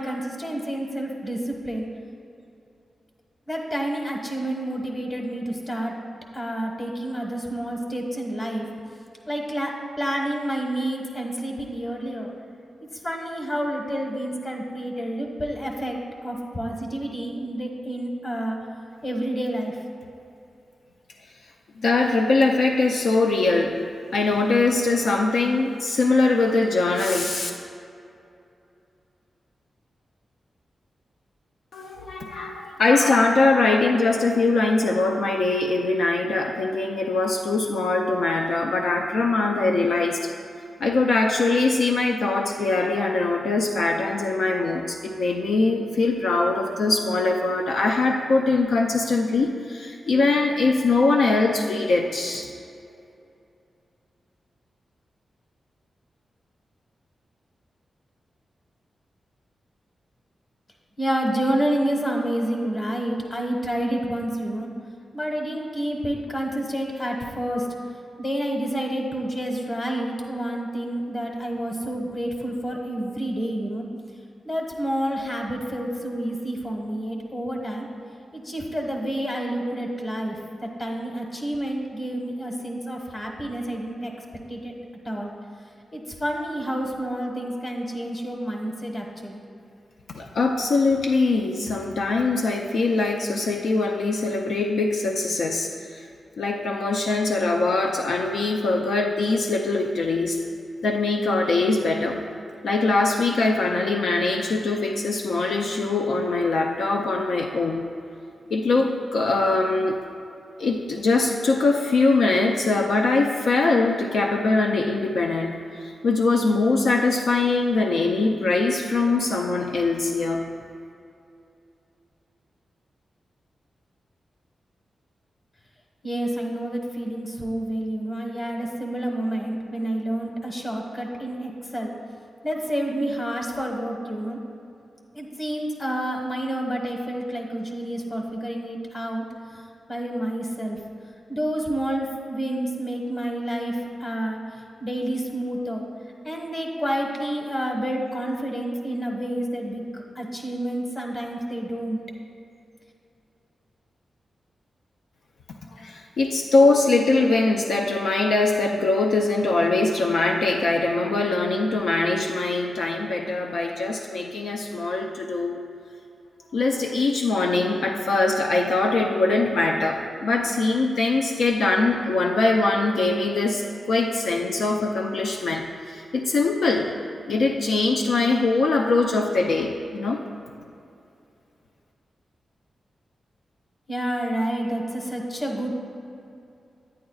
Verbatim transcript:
consistency and self-discipline. That tiny achievement motivated me to start uh, taking other small steps in life, like cla- planning my meals and sleeping earlier. It's funny how little wins can create a ripple effect of positivity in, the, in uh, everyday life. That ripple effect is so real. I noticed something similar with the journaling. I started writing just a few lines about my day every night, uh, thinking it was too small to matter. But after a month, I realized I could actually see my thoughts clearly and notice patterns in my moods. It made me feel proud of the small effort I had put in consistently, even if no one else read it. Yeah, journaling is amazing, right? I tried it once, you know, but I didn't keep it consistent at first. Then I decided to just write one thing that I was so grateful for every day, you know. That small habit felt so easy for me, yet over time, it shifted the way I looked at life. That tiny achievement gave me a sense of happiness I didn't expect it at all. It's funny how small things can change your mindset actually. Absolutely. Sometimes I feel like society only celebrate big successes like promotions or awards and we forget these little victories that make our days better. Like last week I finally managed to fix a small issue on my laptop on my own. It look um, it just took a few minutes uh, but I felt capable and independent which was more satisfying than any praise from someone else here. Yes, I know that feeling so well. You know, I had a similar moment when I learned a shortcut in Excel that saved me hours for work, you know. It seems uh, minor, but I felt like a genius for figuring it out by myself. Those small wins make my life uh, daily smoother, and they quietly uh, build confidence in a ways that big achievements sometimes they don't. It's those little wins that remind us that growth isn't always dramatic. I remember learning to manage my time better by just making a small to do list each morning. At first, I thought it wouldn't matter, but seeing things get done one by one gave me this quick sense of accomplishment. It's simple, yet it changed my whole approach of the day, you know. Yeah, right. That's a, such a good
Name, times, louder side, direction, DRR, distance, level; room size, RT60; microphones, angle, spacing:
voice 1, 0.0-1.9 3.5-5.9 6.3-8.6 9.3-12.3 13.0-18.6 19.0-19.8 61.0-64.7 65.1-67.7 68.2-73.9 74.4-77.9 78.3-84.1 84.5-84.7 85.0-85.3 85.9-89.4 126.0-131.9 132.4-134.4 135.1-139.6 139.9-140.8 141.3-145.8 146.2-152.0 183.9-185.8, right 1 dB, 30° left, 1 dB, 1.2 m, -29 dB
voice 2, 21.8-23.8 24.1-27.5 31.7-40.3 40.8-52.5 90.1-96.1 96.4-100.4 100.8-102.2 102.6-107.8 108.5-110.0 110.6-120.4 155.8-165.6 166.5-176.9 177.3-180.2, left 3 dB, 80° left, 2 dB, 0.5 m, -22 dB
9.9 x 9.4 x 2.3 m, 2.6 s
wide cardioid pair, 105°, 0 cm